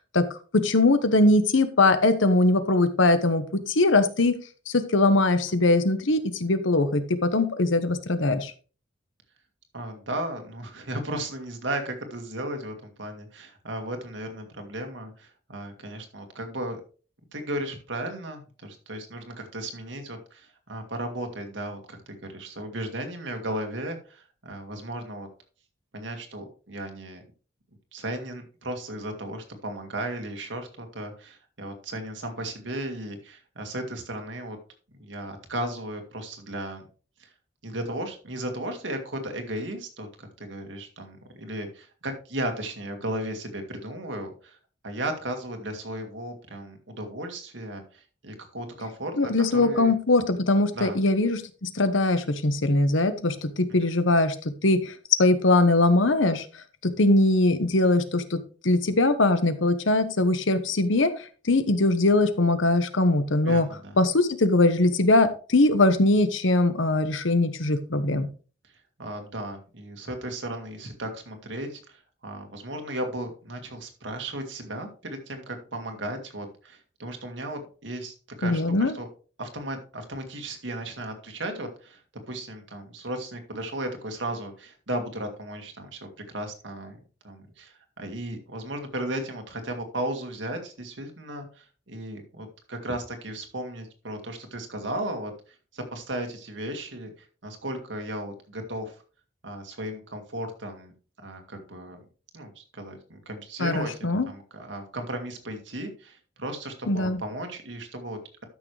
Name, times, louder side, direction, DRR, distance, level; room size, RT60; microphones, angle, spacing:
voice 1, 0.5-4.3 4.7-8.5 49.2-54.3 54.6-54.9 55.2-56.4 56.8-58.4 58.6-61.1 61.4-63.7 64.0-68.3 78.4-78.9 103.6-104.3 106.9-107.2, left 2 dB, 80° left, 11 dB, 1.1 m, -21 dB
voice 2, 9.7-16.8 17.3-25.3 25.9-27.2 27.9-34.6 35.0-36.8 37.2-37.3 37.6-44.6 44.8-49.2 49.5-49.9 50.7-51.0 53.8-53.9 63.4-64.0 69.0-79.1 79.4-82.0 82.3-87.0 87.2-95.3 95.7-99.0 99.4-100.9 101.2-102.0 102.3-108.2, right 1 dB, 70° right, 4 dB, 2.0 m, -35 dB
13.0 x 6.3 x 3.3 m, 0.38 s
head